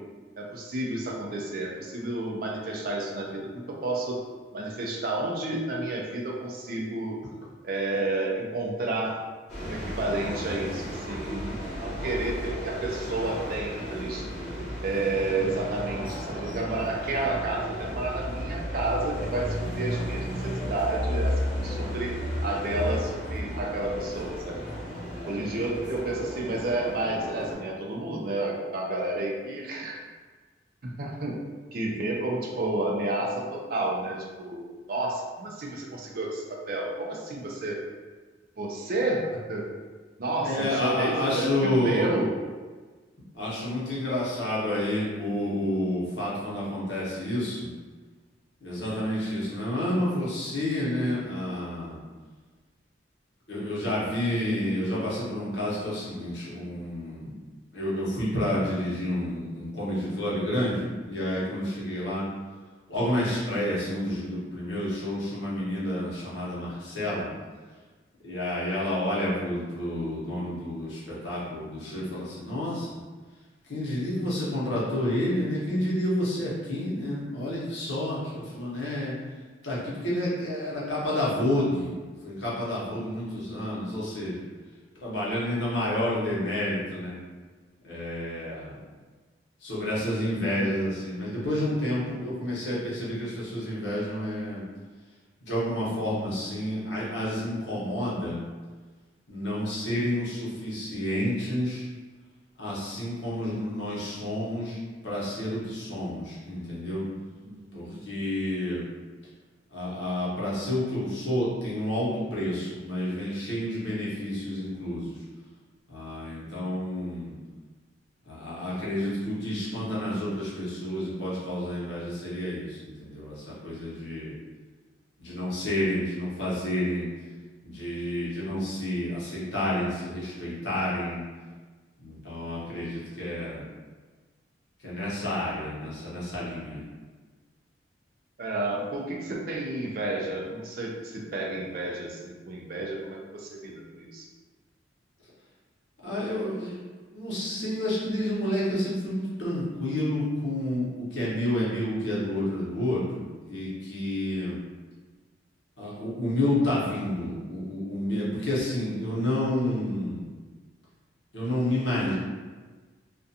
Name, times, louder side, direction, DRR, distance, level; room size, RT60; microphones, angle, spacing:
voice 1, 0.4-4.2 4.5-7.2 7.6-9.2 9.6-14.2 14.8-22.1 22.4-24.7 25.3-30.0 30.8-31.4 31.7-37.8 38.6-39.7 40.2-42.3 107.4-108.0 138.4-144.2, right 2 dB, 55° right, -1 dB, 0.4 m, -31 dB
sound 1, 9.5-27.5, equal, 40° left, 1.1 m, -33 dB
voice 2, 40.4-42.2 43.3-47.7 48.6-52.0 53.5-57.3 57.7-62.3 62.9-67.3 68.2-73.0 73.6-79.2 79.6-81.9 82.2-84.4 85.0-87.2 87.8-88.8 89.6-94.6 95.4-98.4 99.3-101.9 102.6-104.8 105.0-107.1 107.7-108.9 109.7-115.1 115.9-117.3 118.2-124.4 125.2-127.1 127.6-131.2 132.0-133.7 134.8-136.8 146.0-154.6 155.8-160.3 161.3-162.2, left 1 dB, 80° left, -7 dB, 0.9 m, -29 dB
2.4 x 2.2 x 2.6 m, 1.4 s
head